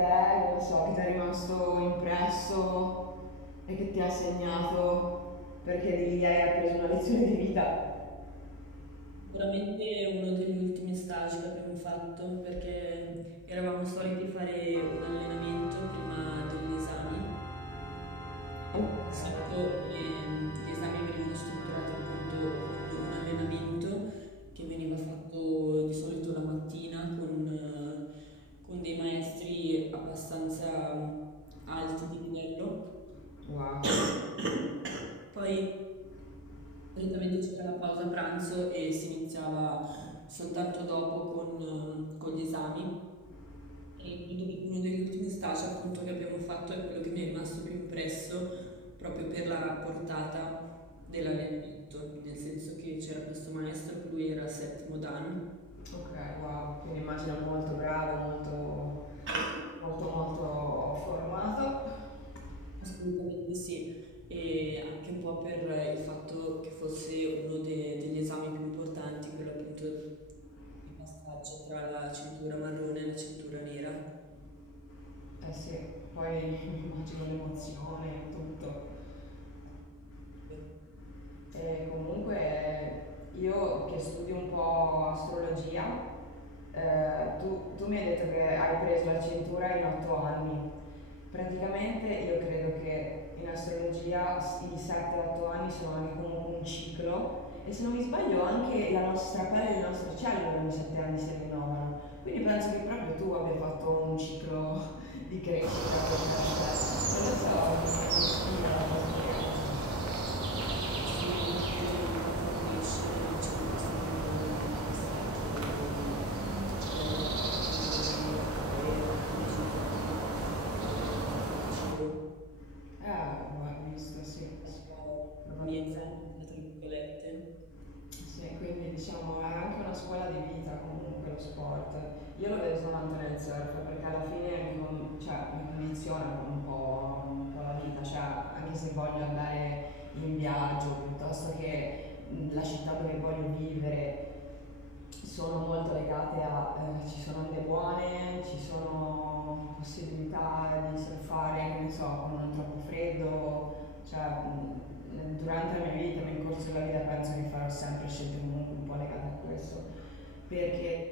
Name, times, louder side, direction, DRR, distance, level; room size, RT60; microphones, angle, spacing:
voice 1, 0.0-9.4 17.6-19.4 24.5-24.7 28.5-28.6 31.5-31.7 33.1-33.8 36.1-37.0 43.3-44.1 50.9-51.1 55.7-59.3 59.8-63.0 70.4-71.0 74.4-79.8 80.1-80.6 80.9-111.2 116.6-117.0 122.5-125.0 125.4-126.6 127.7-160.9, left 1 dB, 75° left, -4 dB, 0.8 m, -34 dB
voice 2, 9.3-13.2 13.5-17.3 18.7-19.2 19.5-24.3 24.6-31.1 31.7-32.8 33.8-35.1 35.3-35.7 37.0-42.9 44.0-50.8 51.1-55.4 59.3-59.7 62.8-64.0 64.3-70.1 71.0-74.0 80.5-80.7 111.0-116.3 116.9-122.1 124.9-125.2 125.6-126.1 126.4-127.4, right 1 dB, 55° right, -1 dB, 1.2 m, -36 dB
Organ, 14.7-23.8, equal, 15° left, 0.5 m, -40 dB
sound 1, 105.6-121.9, right 2 dB, 75° right, 0.8 m, -33 dB
5.9 x 3.7 x 4.6 m, 1.5 s
head